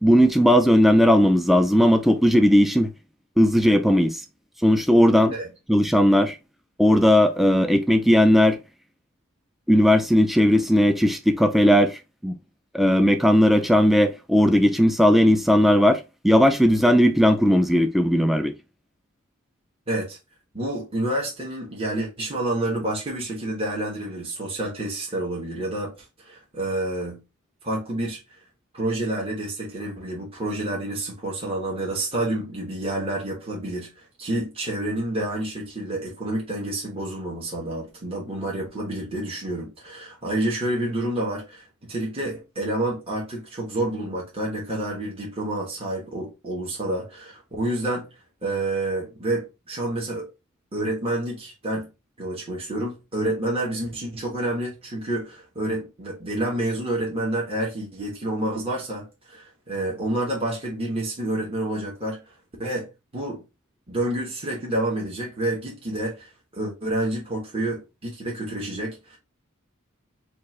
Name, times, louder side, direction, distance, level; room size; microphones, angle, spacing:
voice 1, 0.0-2.9 3.4-4.2 4.6-5.3 5.7-6.4 6.8-8.6 9.7-12.4 12.7-18.5, equal, ahead, 0.4 m, -17 dB
voice 2, 19.9-20.2 20.5-25.9 26.2-27.2 27.6-28.2 28.7-48.1 48.4-50.3 50.7-51.9 52.2-62.2 62.6-62.9 63.1-63.4 63.9-69.2, right 1 dB, 25° right, 1.3 m, -29 dB
4.3 x 2.5 x 3.2 m
head